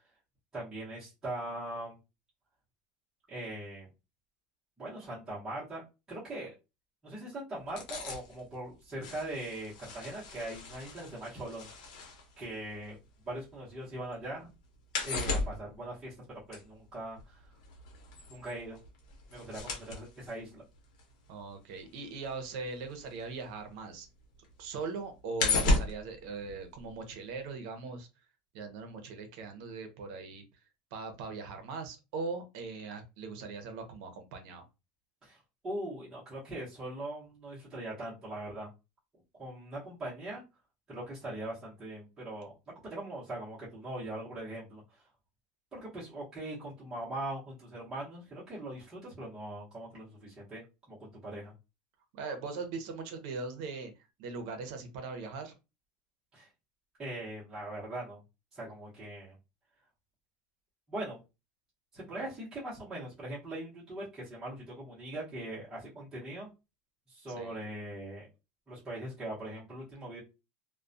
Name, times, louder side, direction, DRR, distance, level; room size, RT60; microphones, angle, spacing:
voice 1, 0.5-2.0 3.3-3.9 4.8-6.5 7.0-11.7 12.4-13.0 13.2-14.5 15.0-17.4 18.3-18.8 19.3-20.6 35.2-35.4 35.6-38.7 39.4-40.4 40.9-42.5 42.8-44.8 45.7-51.5 56.3-56.5 57.0-58.2 58.5-59.3 60.9-61.2 61.9-66.5 67.1-68.3 68.7-70.2, right 1 dB, 10° right, -10 dB, 0.9 m, -41 dB
sound 1, 7.6-13.7 14.0-23.7 24.1-27.1 27.4-27.5, left 2 dB, 85° left, 0.8 m, -36 dB
voice 2, 21.3-24.1 24.6-28.1 28.5-30.4 30.9-34.6 52.1-55.5 67.3-67.7, right 4 dB, 60° right, 6 dB, 0.7 m, -40 dB
2.2 x 2.1 x 2.6 m, 0.27 s
cardioid pair, 170°, 4 cm